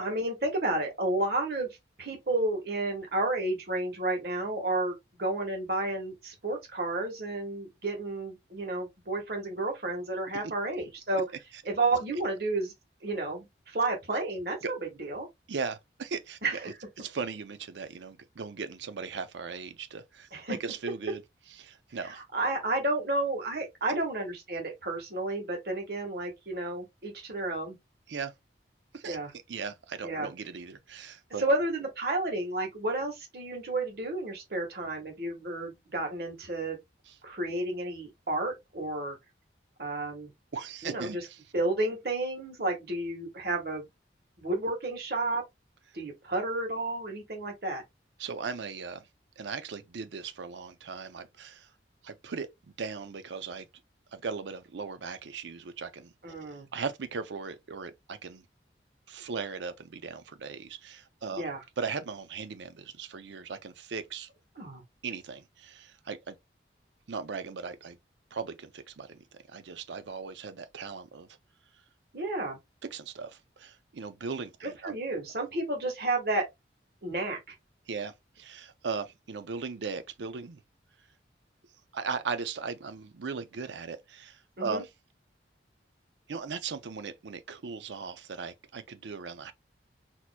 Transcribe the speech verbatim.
I mean, think about it. A lot of people in our age range right now are going and buying sports cars and getting, you know, boyfriends and girlfriends that are half our age. So if all you want to do is, you know, fly a plane, that's Go no big deal. yeah. Yeah, it's it's funny you mentioned that, you know, g going getting somebody half our age to make us feel good. No. I I don't know. I I don't understand it personally, but then again, like, you know, each to their own. Yeah. Yeah. Yeah, I don't I Yeah. don't get it either. But So other than the piloting, like what else do you enjoy to do in your spare time? Have you ever gotten into creating any art or um, you know, just building things? Like do you have a woodworking shop? Do you putter at all? Anything like that? so I'm a, uh and I actually did this for a long time. I I put it down because I I've got a little bit of lower back issues, which I can Mm, I have to be careful or it or it I can flare it up and be down for days. Um, yeah. but I had my own handyman business for years. I can fix Oh, anything. I, I not bragging, but I, I probably can fix about anything. I just I've always had that talent of yeah. fixing stuff, you know, building things. Good for you. Some people just have that knack. Yeah, uh, you know, building decks, building. I, I, I just I, I'm really good at it. Uh, Hmm. you know, and that's something when it when it cools off that I I could do around the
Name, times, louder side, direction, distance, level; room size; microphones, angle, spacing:
voice 1, 0.0-1.7 2.0-11.3 11.6-12.7 13.0-14.6 15.0-15.3 16.4-16.7 20.3-20.5 22.0-27.8 29.0-29.3 30.0-30.3 31.4-36.8 37.2-39.1 39.8-40.3 40.8-41.2 41.5-43.8 44.4-45.4 45.9-47.8 56.2-56.7 61.3-61.6 64.6-64.8 72.1-72.6 74.6-76.4 77.0-77.4 84.6-84.8, right 2 dB, 55° right, 1.4 m, -31 dB
voice 2, 15.5-21.2 21.6-22.2 23.9-24.0 28.1-28.3 28.9-29.2 29.5-31.4 37.1-37.2 40.5-41.4 48.2-49.0 49.4-51.7 52.0-52.5 52.8-53.7 54.1-56.1 56.7-58.4 59.1-61.4 61.8-64.3 65.0-66.4 67.1-68.0 68.3-71.3 72.9-74.9 77.9-80.6 81.9-84.9 86.3-89.5, right 5 dB, 80° right, 0.5 m, -38 dB
4.2 x 2.9 x 2.2 m
head